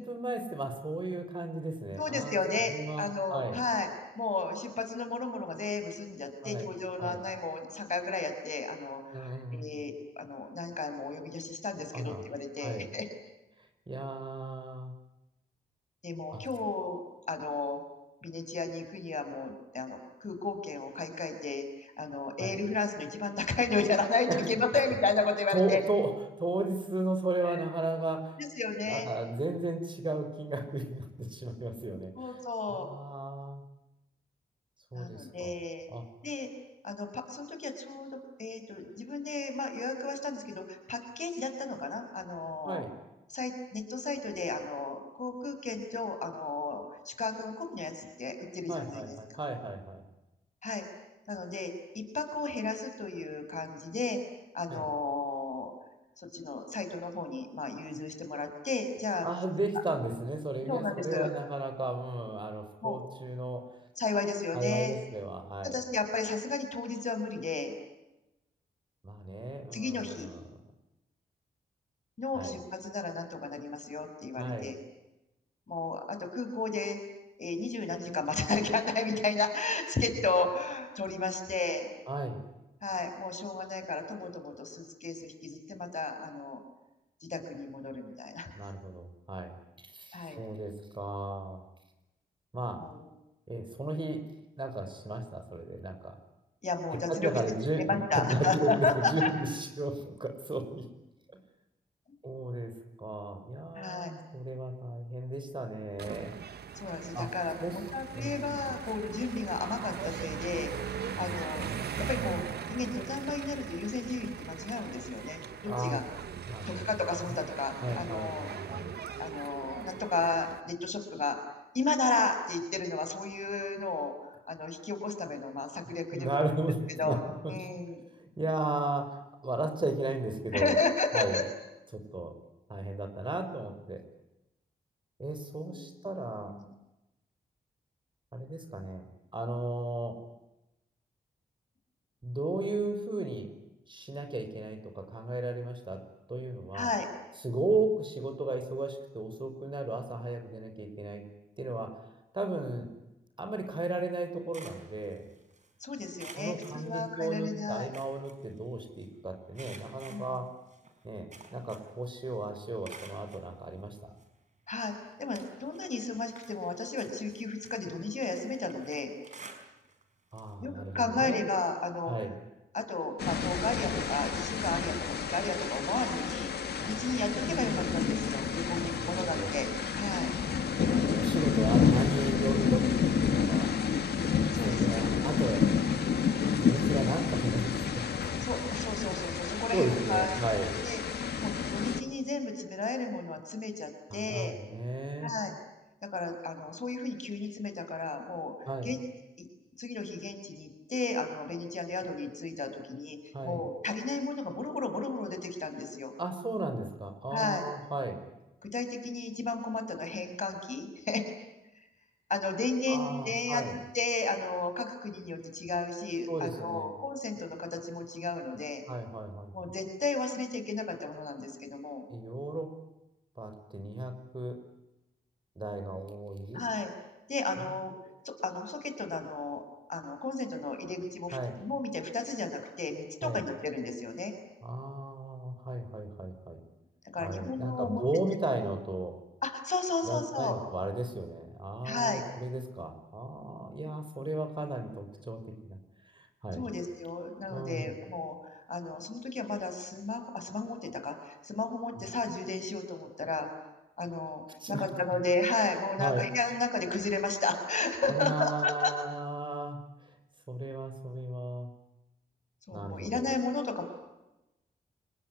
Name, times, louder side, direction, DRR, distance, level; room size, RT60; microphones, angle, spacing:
voice 1, 0.0-2.4 2.7-3.6 6.4-6.7 7.0-7.2 9.1-9.8 11.9-12.2 12.6-12.9 13.9-14.9 16.3-16.4 22.4-22.5 24.3-24.5 25.5-26.1 26.4-28.3 28.9-32.4 32.7-33.6 34.9-35.5 35.9-36.0 42.6-42.9 48.7-50.0 54.7-54.8 59.2-63.7 64.5-65.7 69.0-70.4 72.3-72.6 74.4-74.7 82.1-82.4 88.5-89.5 89.9-91.6 92.5-92.8 93.5-94.2 94.6-96.2 97.1-100.9 102.2-102.7 103.0-106.3 107.1-107.3 107.6-107.7 108.1-108.7 111.1-111.4 115.6-116.0 116.5-116.8 117.8-118.9 126.1-127.2 127.4-127.5 128.2-129.2 129.4-130.8 131.1-131.4 131.9-132.3 132.7-134.0 135.2-136.5 138.3-139.0 139.3-140.1 142.2-143.5 143.9-146.0 146.3-146.9 147.4-151.2 151.6-152.0 152.3-152.9 153.4-155.2 156.3-160.5 161.0-164.1 170.3-171.4 172.1-172.3 176.8-177.3 178.7-179.6 180.9-183.7 184.6-185.7 186.5-187.7 189.4-190.7 194.1-195.3 198.7-198.9 203.3-203.6 206.2-208.2 212.9-213.8 216.3-216.9 218.9-219.7 222.1-222.7 223.4-224.6 225.6-226.6 227.6-227.7 231.3-231.5 233.2-233.4 234.6-236.6 237.2-239.1 240.0-245.8 246.1-246.6 247.5-247.9 252.0-252.1 254.6-254.8 256.0-256.2 258.1-259.8 260.5-261.7 262.7-263.3, right 2 dB, 30° right, 8 dB, 6.1 m, -35 dB
voice 2, 2.0-3.9 4.1-13.1 16.0-17.8 18.2-25.8 27.4-27.6 28.4-29.1 32.2-32.9 34.9-35.9 36.2-36.5 36.8-42.8 43.3-49.4 50.6-50.9 51.3-54.2 54.5-55.7 56.2-59.3 60.7-61.3 62.8-63.0 64.0-64.9 65.6-67.7 69.7-70.3 72.2-74.8 75.7-77.0 77.4-81.9 82.8-86.6 87.2-88.5 90.1-90.4 92.8-93.0 96.6-97.1 97.8-99.3 103.7-104.1 106.8-111.7 112.0-116.0 116.7-118.5 119.2-121.4 121.7-126.5 127.0-127.2 127.5-128.0 130.5-131.4 135.7-135.8 136.5-136.7 146.7-147.1 155.8-157.9 160.1-160.4 164.7-169.1 170.6-172.3 172.7-180.3 184.5-185.0 188.4-190.3 190.6-194.5 195.2-195.5 196.0-199.0 199.4-199.5 199.8-206.1 207.3-207.6 208.6-211.2 211.8-211.9 212.3-213.6 213.9-218.8 219.5-222.0 226.5-226.9 227.3-228.0 228.2-229.6 229.9-234.3 237.1-238.0 239.4-240.6 241.8-242.2 246.5-253.5 254.0-254.4 254.7-258.9 262.7-263.8, left 3 dB, 50° left, 7 dB, 6.0 m, -33 dB
sound 1, 106.0-120.6, right 8 dB, 85° right, 1.2 m, -40 dB
sound 2, 154.1-155.7 156.2-157.5 157.7-159.1 159.5-162.0 162.3-163.5 164.2-164.3 164.8-165.9 166.2-170.0 170.3-170.5 170.9-171.0 172.2-172.3, right 3 dB, 50° right, 5.5 m, -51 dB
sound 3, 173.2-192.0, left 7 dB, 85° left, 1.7 m, -30 dB
29.0 x 20.5 x 9.8 m, 0.94 s
cardioid pair, 80°, 16 cm